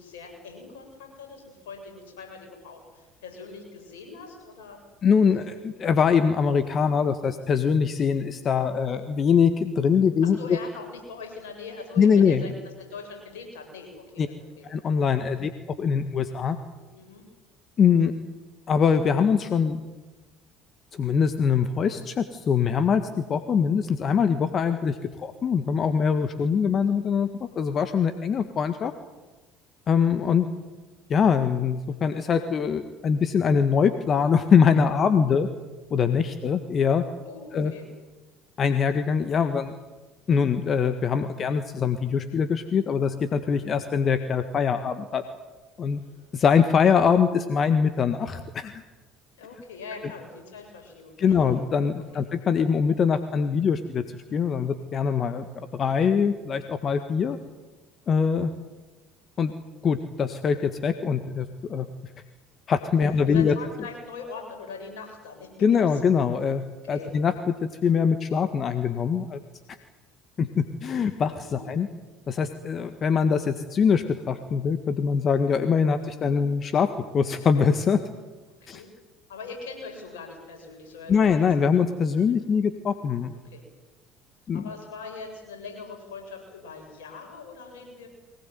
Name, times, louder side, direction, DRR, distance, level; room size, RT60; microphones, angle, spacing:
voice 1, 0.0-5.2 10.2-14.7 16.9-17.2 37.3-37.9 49.4-51.5 52.1-52.2 63.0-65.8 66.2-66.3 66.8-67.1 71.4-71.7 78.6-78.9 79.3-81.7 82.1-82.3 83.4-83.6 84.5-88.1, left 4 dB, 80° left, 3 dB, 7.6 m, -42 dB
voice 2, 5.0-10.6 12.0-12.4 14.2-14.3 14.6-15.5 15.8-16.6 17.8-18.1 18.7-19.8 20.9-27.3 27.6-28.9 29.9-30.5 31.1-35.5 35.9-37.0 37.5-37.7 38.6-39.7 40.3-45.2 45.8-46.0 46.3-48.7 51.2-54.0 54.3-57.4 58.1-58.5 59.4-59.5 59.8-61.9 62.7-63.5 65.6-67.3 67.8-69.4 70.4-71.9 72.3-78.0 78.7-78.8 81.1-83.3 84.5-84.7, left 6 dB, 45° left, 9 dB, 1.7 m, -23 dB
23.0 x 20.0 x 9.4 m, 1.2 s
hypercardioid pair, 65°, 0 cm